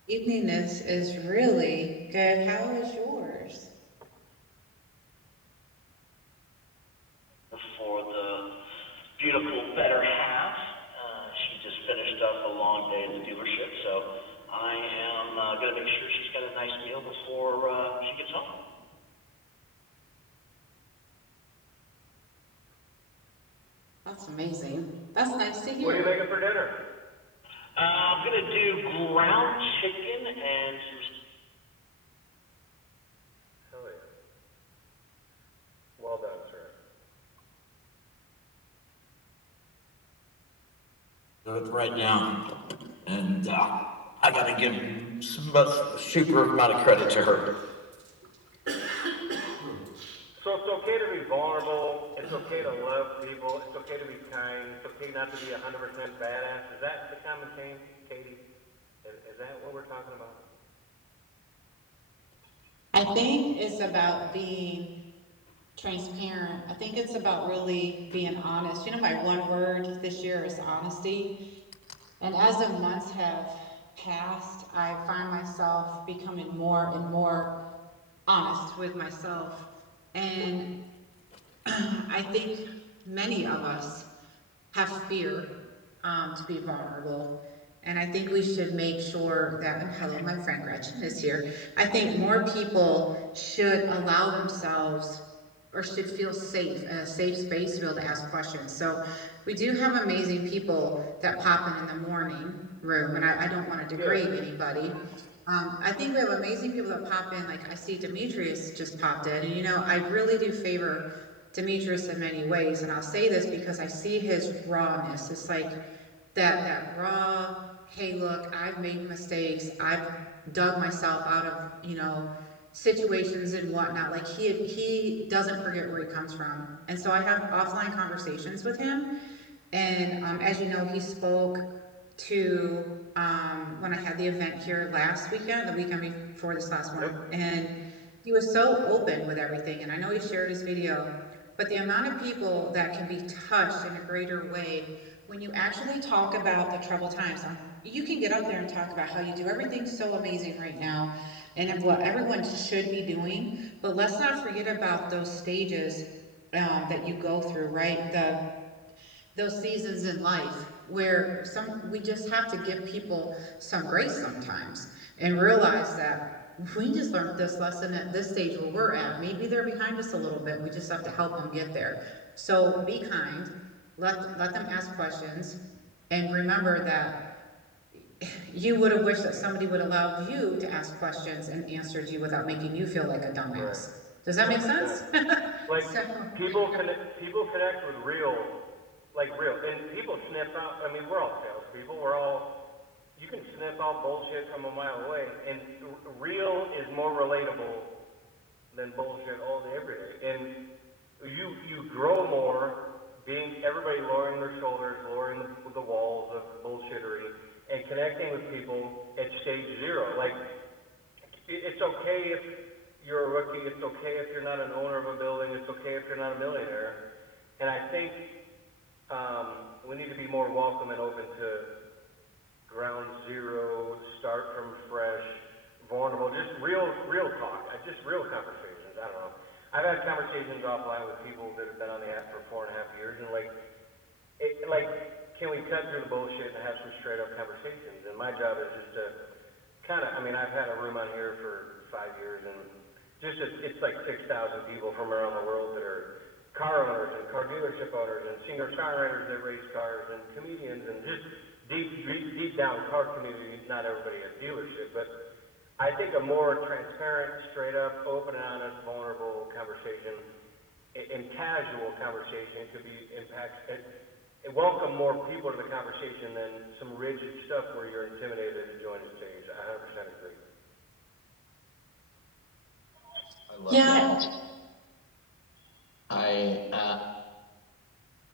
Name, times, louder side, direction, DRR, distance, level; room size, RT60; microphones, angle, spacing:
voice 1, 0.1-3.7 24.0-24.9 25.1-26.1 62.9-64.9 65.8-71.6 72.2-77.5 78.3-79.6 80.1-80.6 81.6-82.7 83.0-84.0 84.7-85.4 86.0-87.2 87.8-95.2 95.7-111.2 111.5-115.7 115.9-116.0 116.3-117.5 117.9-120.1 120.5-122.2 122.7-129.5 129.7-131.5 132.2-132.8 133.1-141.1 141.6-144.8 145.3-147.6 147.8-156.0 156.5-158.4 159.0-166.2 166.6-173.5 174.0-175.5 176.1-177.1 177.9-183.9 184.2-184.9 185.1-185.7 185.9-186.6 273.7-274.0, right 2 dB, 50° right, 4 dB, 5.1 m, -29 dB
voice 2, 7.5-18.5 27.5-31.1 41.5-42.8 43.0-43.7 44.2-47.4 68.1-68.2 90.1-90.2, left 2 dB, 30° left, 3 dB, 5.8 m, -28 dB
voice 3, 25.8-26.8 33.7-34.1 36.0-36.7 50.4-57.8 58.1-58.3 59.0-60.3 103.9-104.4 104.8-105.1 136.9-137.1 183.5-183.8 184.4-185.0 185.7-185.9 186.3-188.5 189.1-192.4 193.2-197.8 198.7-200.5 201.2-202.7 203.3-208.9 209.2-210.3 211.5-212.5 213.0-216.9 217.6-218.3 219.1-221.6 222.7-225.4 225.8-233.5 234.4-234.8 235.3-239.1 239.8-242.6 243.2-246.3 246.5-255.1 255.8-260.2 260.9-263.8 264.4-270.3 273.0-273.2, right 1 dB, 15° right, 4 dB, 4.6 m, -33 dB
Cough, 47.0-51.0 51.5-51.8 52.2-52.9 53.2-54.4 54.9-56.4, right 3 dB, 75° right, 6.7 m, -38 dB
voice 4, 273.5-274.1 276.1-276.9, left 2 dB, 65° left, 5 dB, 5.1 m, -29 dB
27.5 x 25.5 x 8.3 m, 1.3 s
head